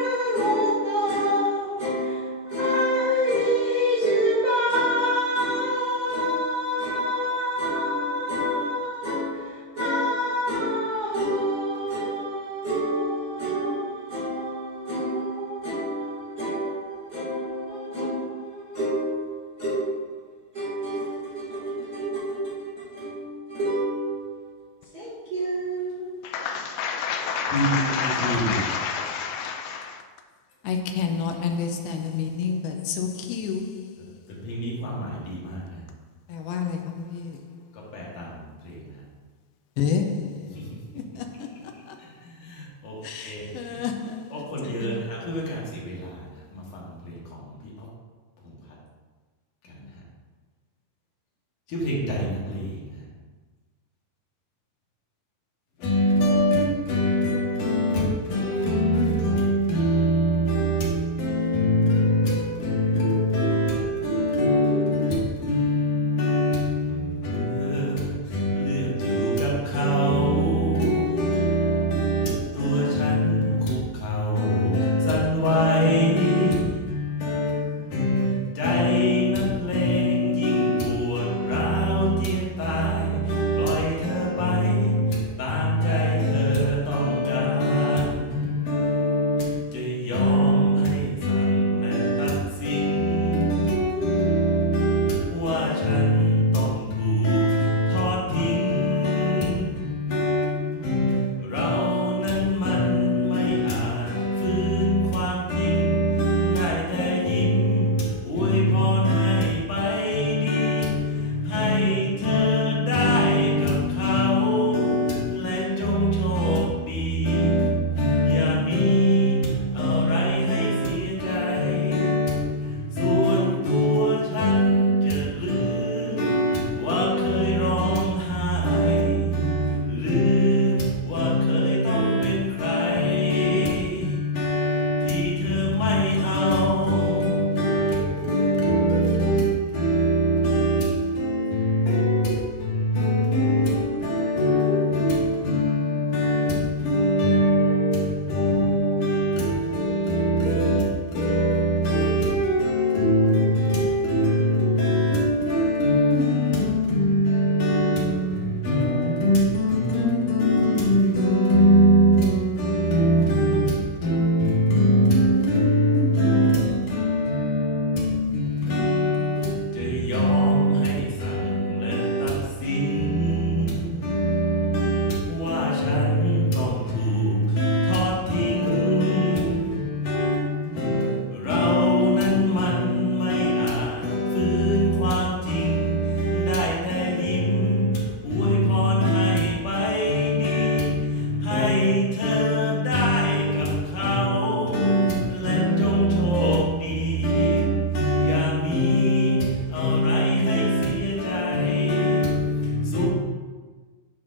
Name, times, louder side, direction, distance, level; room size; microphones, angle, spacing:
voice 1, 0.0-20.2 20.5-26.3, equal, 35° right, 1.6 m, -27 dB
voice 2, 26.2-30.0 30.6-34.1 36.3-37.7 39.8-41.9 43.0-45.4, left 6 dB, 80° left, 2.3 m, -30 dB
voice 3, 27.5-28.7 34.4-35.8 37.9-38.9 40.5-40.8 42.2-42.9 43.2-43.8 44.3-47.9 48.4-48.6 49.8-49.9 51.7-53.0 55.8-203.1, equal, 60° left, 2.7 m, -23 dB
8.6 x 6.0 x 2.5 m
omnidirectional pair, 4.6 m